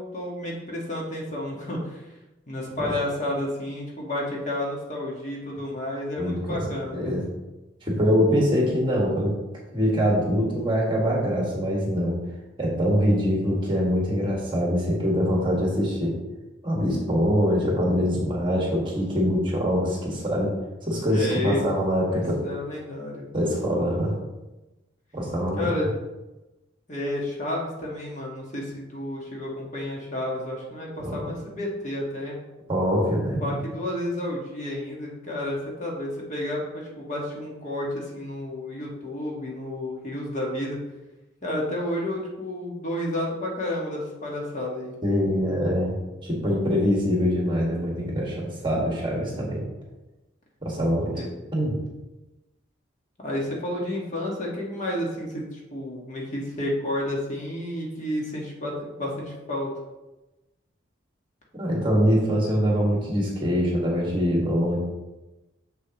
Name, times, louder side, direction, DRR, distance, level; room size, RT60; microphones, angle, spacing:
voice 1, 0.0-2.1 2.5-7.1 21.1-21.6 22.0-23.3 25.6-25.9 26.9-32.4 33.4-40.8 41.4-44.9 51.1-51.3 53.2-59.7, left 1 dB, 40° left, -3 dB, 1.4 m, -31 dB
voice 2, 6.2-6.6 6.9-7.3 7.8-9.3 9.7-12.2 12.6-16.2 16.6-20.5 20.8-22.4 23.3-24.1 25.1-25.7 31.0-31.2 32.7-33.5 45.0-49.6 50.6-51.1 51.5-51.7 61.6-64.8, equal, 25° right, -3 dB, 1.6 m, -24 dB
6.9 x 6.5 x 2.9 m, 1.0 s
head